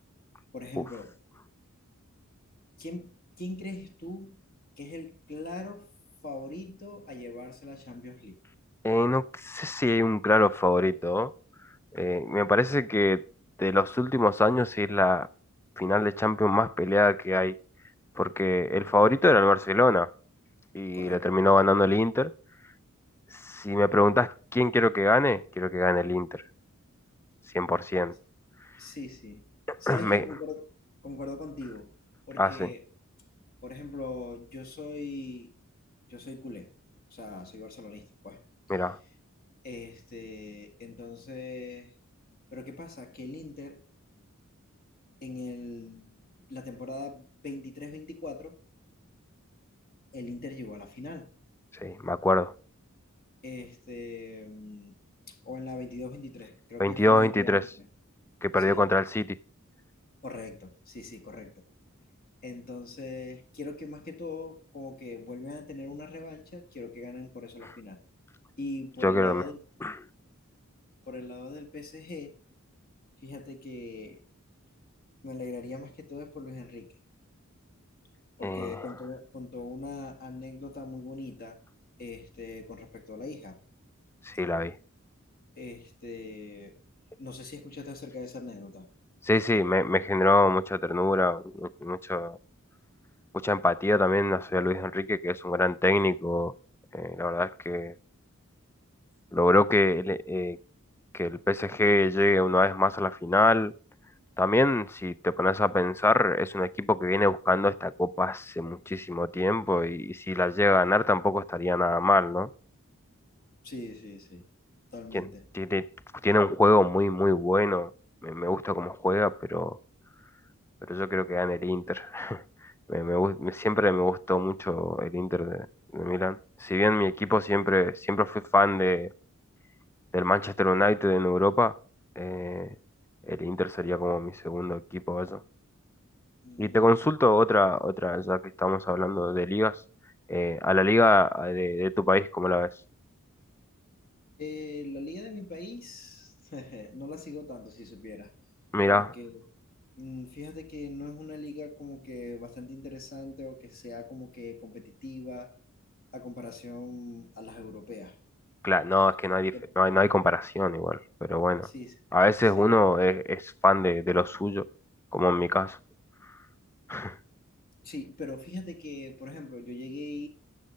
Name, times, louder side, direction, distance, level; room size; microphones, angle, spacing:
voice 1, 0.5-1.1 2.8-3.1 3.4-4.4 4.8-5.9 6.2-8.4 20.9-21.2 28.8-29.5 29.8-30.6 31.0-31.9 32.3-32.8 33.6-35.5 36.1-36.7 37.1-38.4 38.7-38.9 39.6-41.9 42.5-43.8 45.2-46.2 46.5-48.6 50.1-51.3 53.4-54.9 55.3-57.9 58.6-58.8 60.2-61.6 62.4-68.0 68.6-69.6 71.0-72.3 73.2-74.2 75.2-76.9 78.4-81.6 82.0-83.6 85.5-86.8 87.2-88.9 113.6-114.5 114.9-115.5 136.4-137.0 144.4-148.3 148.9-149.4 150.0-155.5 156.1-158.2 159.5-159.7 161.6-162.0 162.6-162.7 167.8-170.3, left 3 dB, 45° left, 1.6 m, -41 dB
voice 2, 8.8-11.3 11.9-13.2 13.6-15.3 15.8-17.5 18.2-20.1 20.7-22.3 23.4-26.4 27.5-28.1 29.9-30.2 32.4-32.7 38.7-39.0 51.8-52.5 56.8-57.6 58.4-59.4 69.0-69.4 69.8-69.9 78.4-78.7 84.3-84.8 89.2-92.4 93.4-96.5 96.9-97.9 99.3-100.6 101.1-103.7 104.4-112.5 115.1-115.2 115.5-115.8 116.2-117.9 118.2-119.8 120.9-122.4 122.9-125.7 125.9-129.1 130.1-131.7 132.2-132.7 133.3-135.4 136.6-139.8 140.3-142.7 148.7-149.1 158.6-161.7 162.1-164.6 165.1-165.8 166.9-167.2, left 2 dB, 10° left, 0.4 m, -25 dB
10.5 x 7.4 x 5.4 m
head